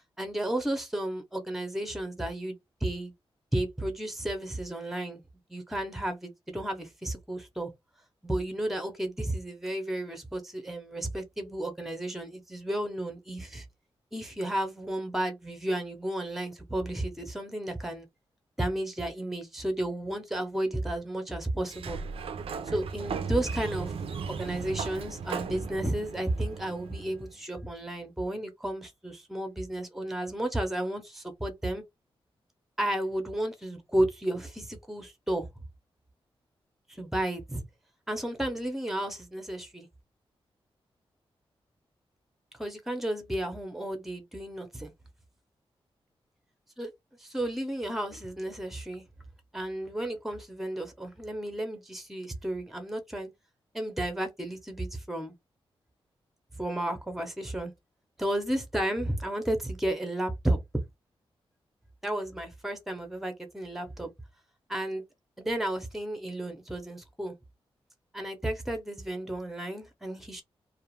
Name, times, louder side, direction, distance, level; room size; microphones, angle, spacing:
voice 1, 0.2-2.6 2.8-3.1 3.5-5.2 5.5-7.7 8.2-13.6 14.1-18.1 18.6-22.0 22.7-23.9 24.3-31.8 32.8-35.5 36.9-37.6 38.1-39.9 42.5-44.9 46.8-46.9 47.2-49.0 49.5-53.3 53.7-55.3 56.6-57.7 58.2-60.6 62.0-64.1 64.7-65.0 65.4-67.3 68.1-70.4, right 1 dB, 5° right, 0.6 m, -32 dB
Sliding door, 21.6-27.3, right 6 dB, 70° right, 0.4 m, -37 dB
2.3 x 2.1 x 3.0 m
wide cardioid pair, 110°, 10 cm